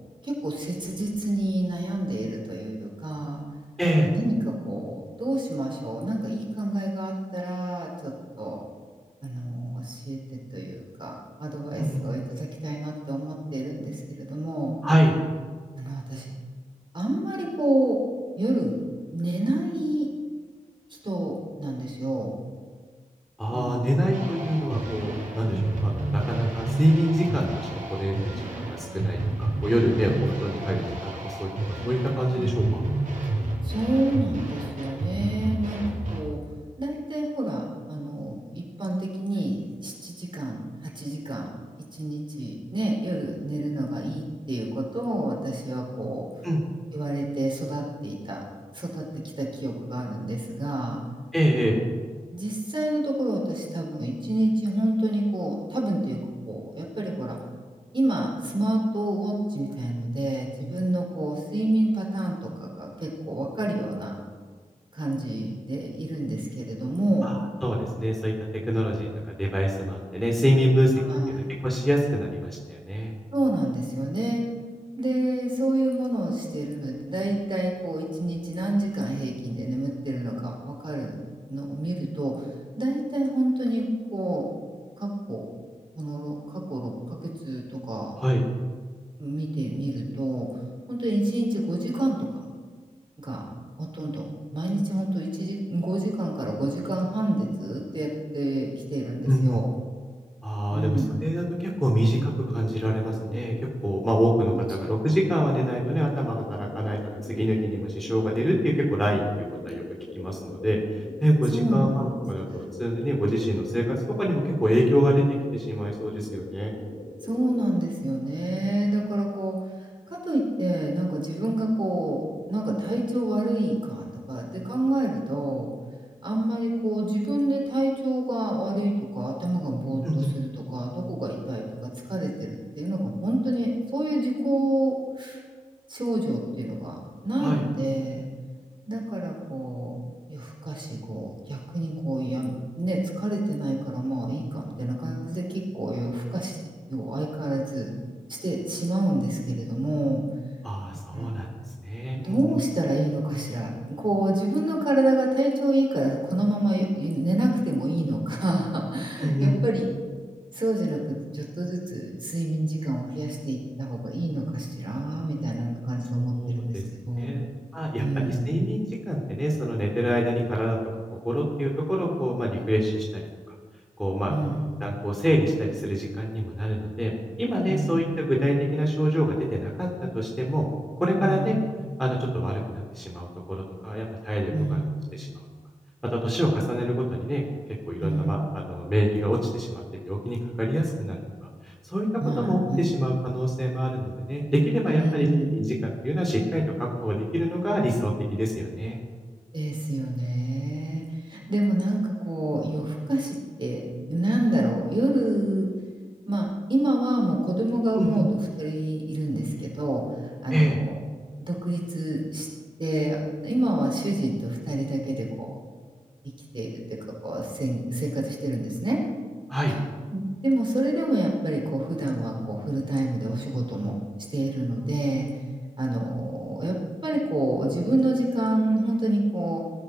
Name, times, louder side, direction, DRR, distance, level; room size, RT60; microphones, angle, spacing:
voice 1, 0.2-3.4 4.0-8.6 9.2-11.1 11.4-14.8 15.8-16.3 16.9-18.0 18.4-18.7 19.1-20.1 21.0-22.3 23.5-24.0 33.6-36.4 36.8-39.6 39.8-41.5 41.9-46.3 46.9-48.4 48.7-49.1 49.4-51.0 52.3-56.2 56.5-57.4 57.9-64.1 64.9-67.3 71.1-71.4 73.3-74.4 75.0-81.1 81.5-82.5 82.8-83.9 84.1-84.5 85.0-85.5 86.0-88.2 89.2-90.5 90.9-92.4 93.2-93.4 93.8-99.7 100.7-101.1 111.5-112.1 112.5-112.6 117.2-119.6 120.1-125.7 126.2-135.4 135.9-136.9 137.2-138.3 138.9-140.0 140.3-146.6 146.9-147.9 148.4-150.2 151.1-151.4 152.1-159.9 160.5-167.4 168.0-168.5 174.3-174.6 177.7-178.0 181.2-181.5 184.5-184.9 188.0-188.4 192.2-192.9 194.9-195.5 199.5-205.7 206.3-208.3 208.6-210.0 210.4-210.9 211.4-212.5 212.8-215.6 216.2-219.0 220.1-224.0 224.3-225.3 225.8-226.8 227.0-229.6, right 1 dB, 35° right, -1 dB, 5.2 m, -28 dB
voice 2, 3.8-4.1 11.8-12.0 14.8-15.1 23.4-31.5 31.8-32.8 46.4-46.6 51.3-51.7 67.2-68.3 68.7-70.9 71.3-73.1 88.2-88.4 99.2-99.6 100.4-103.5 103.8-107.0 107.2-109.3 109.6-109.8 110.1-115.2 115.5-116.7 130.0-130.3 137.4-137.6 150.6-151.5 151.8-152.6 159.2-159.6 166.2-166.8 167.2-167.4 167.7-170.8 171.2-173.0 174.0-174.4 174.8-177.1 177.4-179.9 180.1-180.6 181.0-181.6 182.0-184.8 185.1-185.4 186.1-187.4 187.9-191.2 191.6-192.1 192.4-199.0 207.9-208.2 210.5-210.8 219.5-219.7, equal, ahead, -2 dB, 3.2 m, -25 dB
sound 1, 24.1-36.2, right 2 dB, 70° right, 3.5 m, -30 dB
sound 2, 101.9-117.8, left 2 dB, 75° left, 1.9 m, -40 dB
20.0 x 10.0 x 6.5 m, 1.5 s
cardioid pair, 55°, 14 cm